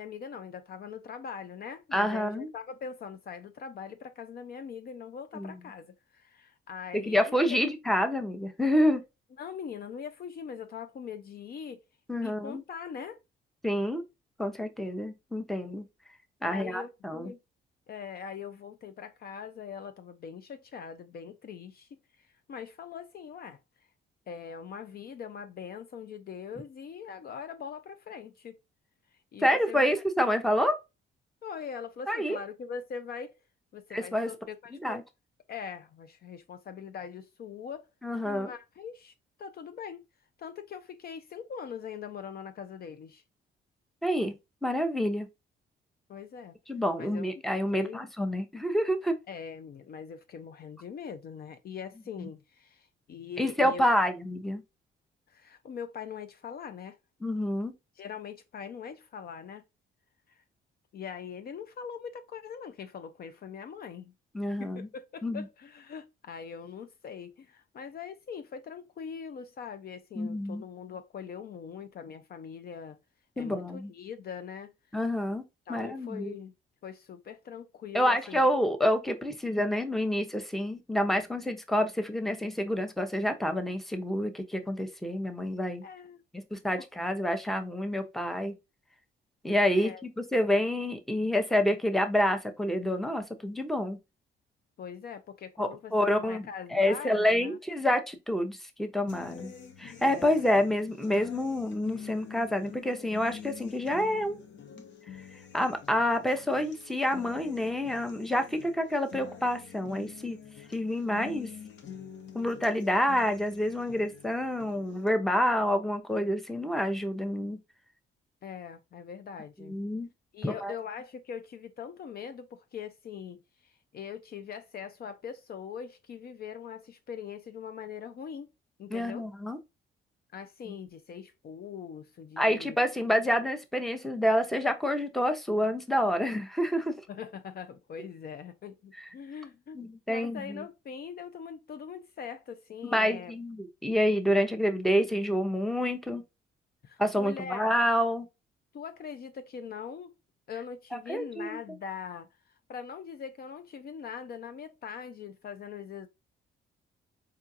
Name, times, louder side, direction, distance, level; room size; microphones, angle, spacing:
voice 1, 0.0-7.7 9.4-11.8 12.2-13.2 16.4-17.4 17.9-21.9 22.5-23.6 24.3-28.6 29.3-29.9 31.4-33.3 33.7-35.0 35.5-37.9 38.3-39.1 39.4-40.0 40.4-43.2 46.1-46.6 47.0-47.3 47.7-48.1 49.3-53.9 55.3-57.0 58.0-59.6 60.9-64.1 64.6-73.0 73.4-74.7 75.7-76.5 76.8-78.5 85.8-86.2 86.8-86.9 89.8-90.1 94.8-97.6 100.0-100.4 118.4-119.8 120.3-128.5 128.8-129.3 130.3-132.8 137.1-139.8 140.1-143.3 146.8-147.7 148.7-150.1 150.5-152.3 152.7-156.1, left 7 dB, 50° left, 0.5 m, -42 dB
voice 2, 1.9-2.5 5.3-5.5 7.0-9.0 12.1-12.6 13.6-14.0 14.4-15.8 16.4-17.3 29.4-30.8 32.1-32.4 33.9-34.3 34.8-35.0 38.0-38.5 44.0-44.3 44.6-45.3 46.7-49.1 52.2-52.3 53.4-54.6 57.2-57.7 64.3-64.9 65.2-65.5 70.2-70.6 73.4-73.9 74.9-75.4 75.7-76.3 77.9-85.8 86.3-88.5 89.4-94.0 95.6-99.5 99.8-104.4 104.8-104.9 105.5-110.4 110.7-111.5 112.3-117.6 119.6-120.1 120.4-120.7 128.9-129.6 132.4-136.9 139.7-140.6 142.8-146.2 147.0-148.3 151.1-151.6, equal, ahead, 0.7 m, -28 dB
sound 1, 99.1-115.1, left 8 dB, 70° left, 0.8 m, -47 dB
4.6 x 2.3 x 2.6 m
cardioid pair, 90°, 20 cm